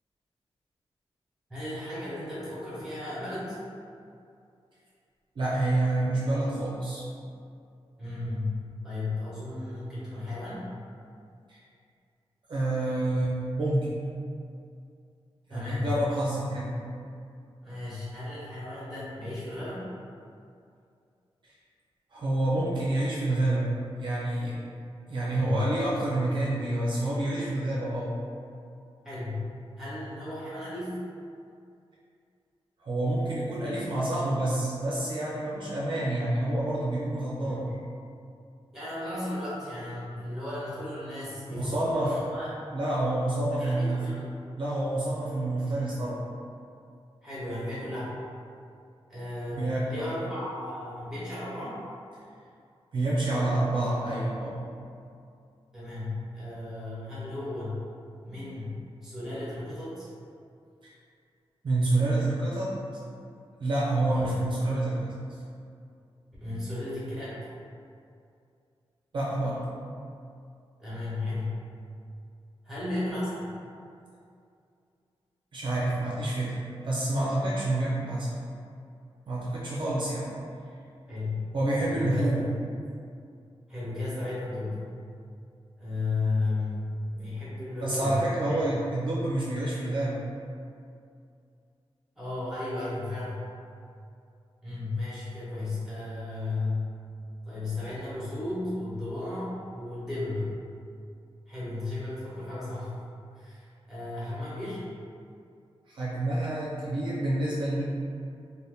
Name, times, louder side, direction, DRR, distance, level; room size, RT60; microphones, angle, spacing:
voice 1, 1.5-3.6 8.0-10.6 15.5-15.9 17.6-19.8 25.3-25.7 29.0-29.5 29.8-31.0 37.4-37.7 38.7-42.5 43.6-44.3 47.2-48.1 49.1-51.7 55.7-57.8 58.2-60.1 64.1-64.4 66.4-67.4 70.8-71.6 72.6-73.5 81.1-81.4 81.9-82.6 83.7-84.8 85.8-86.8 87.1-88.6 92.2-93.4 94.6-96.9 97.4-100.5 101.5-103.0 103.3-104.8, left 2 dB, 5° right, -10 dB, 1.0 m, -34 dB
voice 2, 5.4-7.0 11.5-11.6 12.5-13.9 15.5-16.7 22.1-23.7 24.0-24.6 25.1-28.2 32.8-37.7 41.5-42.2 42.7-44.0 44.6-46.2 49.5-50.0 52.9-54.6 60.8-60.9 61.6-62.8 63.6-65.1 69.1-69.6 75.5-78.3 79.3-80.3 81.5-82.4 87.8-90.2 105.9-107.8, right 1 dB, 55° right, -7 dB, 0.4 m, -28 dB
2.6 x 2.1 x 3.3 m, 2.4 s
wide cardioid pair, 180°, 10 cm